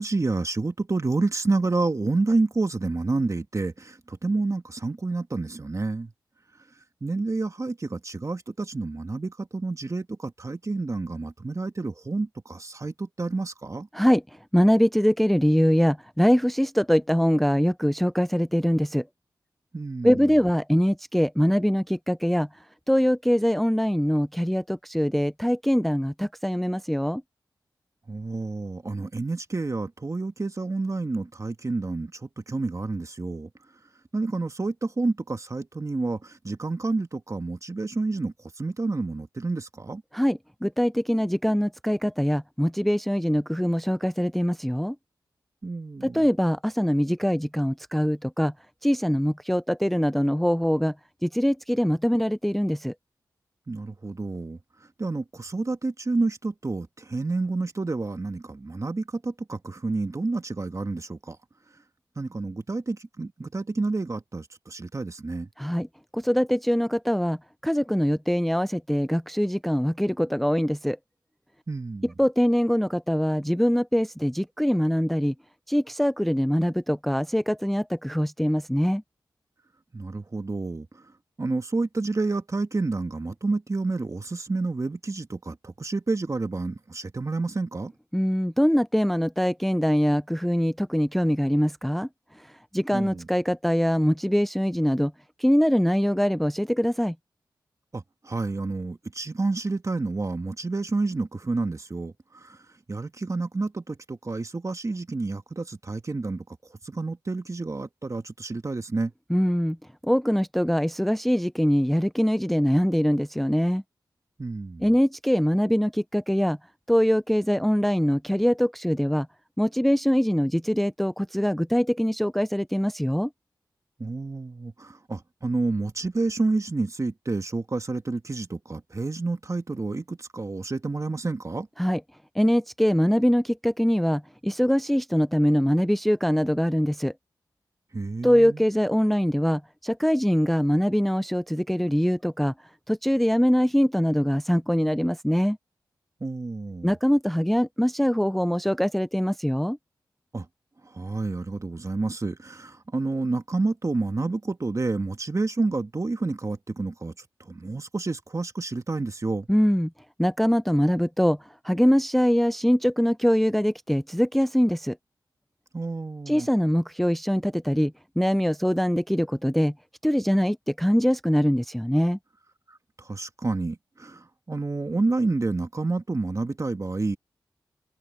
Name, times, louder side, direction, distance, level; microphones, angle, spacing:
voice 1, 0.0-6.1 7.0-13.9 19.7-20.3 28.1-32.1 32.4-33.5 34.1-40.0 45.6-46.2 53.7-54.6 55.0-61.4 62.2-65.5 71.7-72.1 79.9-80.9 81.4-87.9 92.9-93.3 97.9-102.6 102.9-106.4 106.8-109.1 114.4-114.9 124.0-131.7 137.9-138.6 146.2-147.0 150.3-150.5 150.9-157.1 157.4-159.5 165.7-166.5 173.0-177.2, right 3 dB, 40° right, 1.9 m, -29 dB
voice 2, 14.5-19.1 20.0-22.5 22.9-27.2 40.1-45.0 46.0-48.5 48.8-50.9 51.2-52.9 65.6-65.9 66.1-67.4 67.6-71.0 72.2-75.3 75.7-79.0 88.1-92.1 92.4-92.5 92.7-95.1 95.4-97.1 109.3-109.8 110.0-113.8 114.8-116.6 116.9-119.3 119.6-123.3 131.8-132.0 132.4-137.1 138.2-142.5 142.9-145.6 146.8-149.8 159.5-159.9 160.2-165.0 166.3-169.7 170.0-172.2, equal, ahead, 0.5 m, -23 dB
cardioid pair, 45°, 8 cm